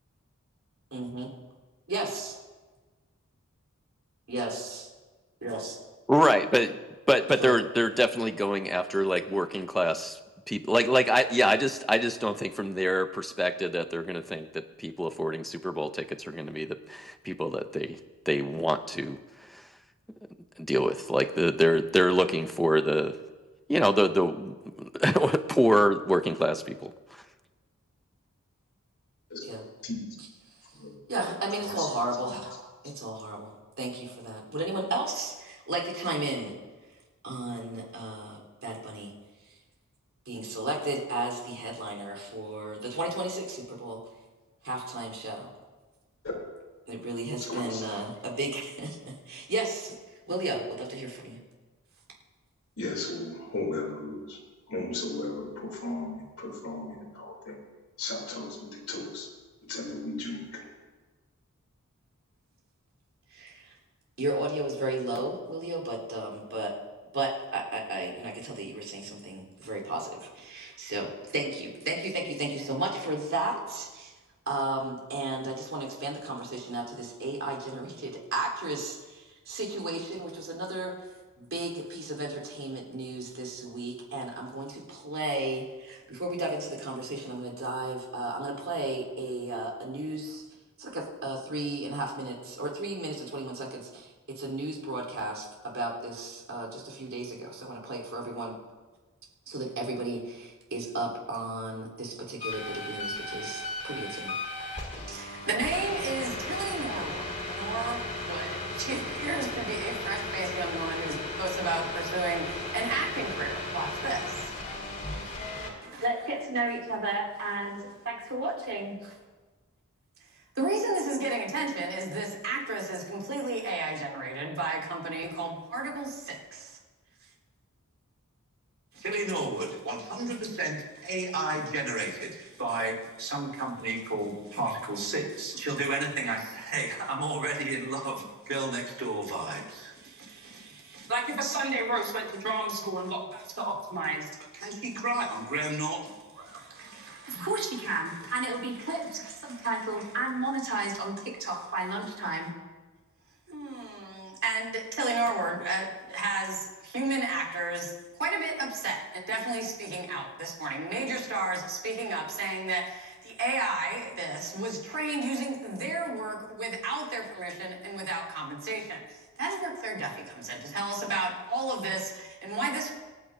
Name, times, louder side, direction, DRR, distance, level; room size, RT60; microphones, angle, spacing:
voice 1, 0.9-1.3 1.9-2.3 4.3-4.9 5.4-5.7 7.4-7.6 29.4-29.6 31.1-32.5 32.8-36.5 37.2-39.1 40.3-44.0 44.6-45.5 46.9-49.9 50.3-51.4 63.3-63.7 64.2-66.7 67.1-74.1 74.5-80.9 81.4-90.4 90.8-98.6 99.5-104.3 105.1-114.5 115.8-119.2 120.6-126.8 128.9-152.5 153.5-169.0 169.4-172.9, right 2 dB, 65° right, -3 dB, 3.6 m, -33 dB
voice 2, 6.1-6.8 7.1-10.2 10.5-18.0 18.3-19.2 19.5-19.6 20.6-23.2 23.7-26.9, equal, ahead, 9 dB, 0.5 m, -26 dB
voice 3, 30.7-31.3 31.6-31.9 32.2-32.4 46.2-46.4 47.4-47.8 52.8-54.4 54.7-57.6 58.0-59.3 59.6-60.6, left 2 dB, 75° left, -1 dB, 3.2 m, -36 dB
sound 1, 102.4-115.7, left 2 dB, 35° left, 3.1 m, -36 dB
25.5 x 9.7 x 2.7 m, 1.3 s
head